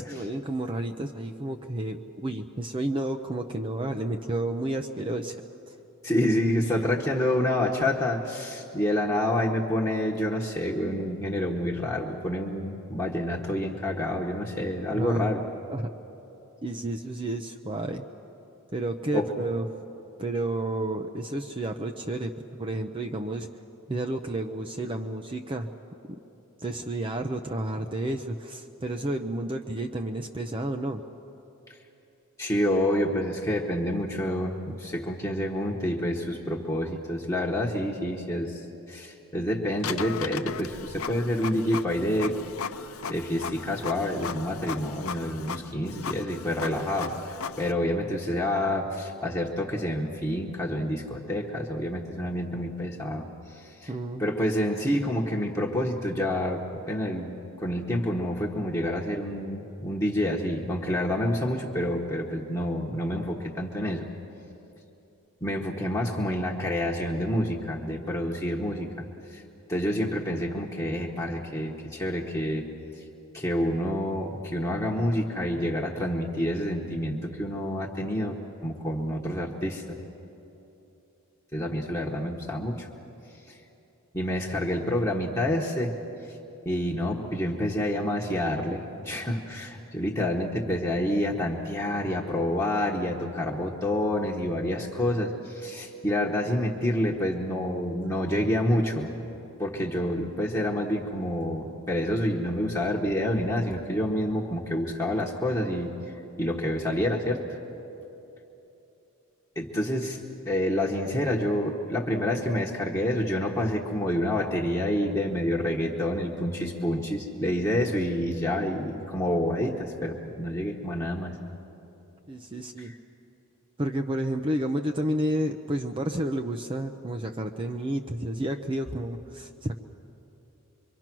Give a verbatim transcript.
se vuelven como raritas ahí, como que, uy, eso ahí no, como que no va, le metió muy asqueroso. Sí, sí, está traqueando una bachata y de la nada va y me pone, yo no sé, güey, un género muy raro, me pone un vallenato bien cagado, yo no sé, algo Ah, raro. ajá. Y sí, eso sí es suave. Pero qué, O- pero, pero eso es estudiarlo chévere, porque por ejemplo, digamos, es algo que le guste la música, de estudiarlo, trabajar de eso. Pero eso del mundo del D J también es pesado, ¿no? sí, obvio, pues es que depende mucho usted con quién se junte y pues sus propósitos. La verdad, sí, sí, sí, es, es depende, es depende, pues usted puede ser un D J para ir de, de fiestica suave, de un matrimonio, de unos quince días y pues relajado. Pero obviamente usted se va a hacer toques en fincas o en discotecas, obviamente es un ambiente muy pesado. Mm, Pero pues en sí, como que mi propósito ya en el, con el tiempo no fue como llegar a ser un, un D J así, aunque la verdad me gusta mucho, pero, pero pues no, no me enfoqué tanto en eso. Me enfoqué más como en la creación de música, de producir música. Entonces yo siempre pensé como que, eh, parce, que, que chévere que, que, uno, que uno haga música y llegar a transmitir ese sentimiento que uno ha tenido como con otros artistas. Entonces a mí eso la verdad me gustaba mucho. Y me descargué el programita ese y no, papi, yo empecé ahí a maciarle. Yo, yo literalmente empecé ahí a tantear y a probar y a tocar botones y varias cosas. Y la verdad, sin mentirle, pues no, no llegué a mucho, porque yo pues era más bien como perezoso y no me gustaba ver videos ni nada, sino que yo mismo como que buscaba las cosas y, y lo que saliera, ¿cierto? Entonces, eh, la sincera, yo la primera vez que me descargué eso, yo no pasé como de una batería ahí de medio reggaetón, el punchis punchis. Le hice eso y ya, y como bobaditas, pero no llegué como a nada más. sí, sí, sí. Porque, por ejemplo, digamos, yo también, he, pues un parcero le gusta como sacar temitas y así ha querido como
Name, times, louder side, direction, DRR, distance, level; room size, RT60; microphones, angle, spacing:
voice 1, 0.1-5.4 5.7-5.8 6.6-6.9 14.9-15.3 15.7-15.9 16.6-18.1 18.7-19.7 20.2-23.5 23.9-25.7 26.1-26.2 26.6-31.0 53.9-54.2 122.3-122.9 123.8-129.8, right 1 dB, 25° right, 5 dB, 0.6 m, -31 dB
voice 2, 6.0-15.4 19.1-19.3 31.7-31.8 32.4-42.4 43.1-53.9 54.2-64.1 65.4-69.0 69.3-69.4 69.7-72.6 73.3-78.4 78.6-80.0 81.5-82.9 83.5-83.6 84.1-86.0 86.6-99.1 99.6-105.9 106.4-107.4 109.5-121.4, left 1 dB, 15° left, -3 dB, 1.2 m, -28 dB
Printer, 39.8-47.7, left 6 dB, 75° left, 0.7 m, -36 dB
25.5 x 23.5 x 6.1 m, 3.0 s
head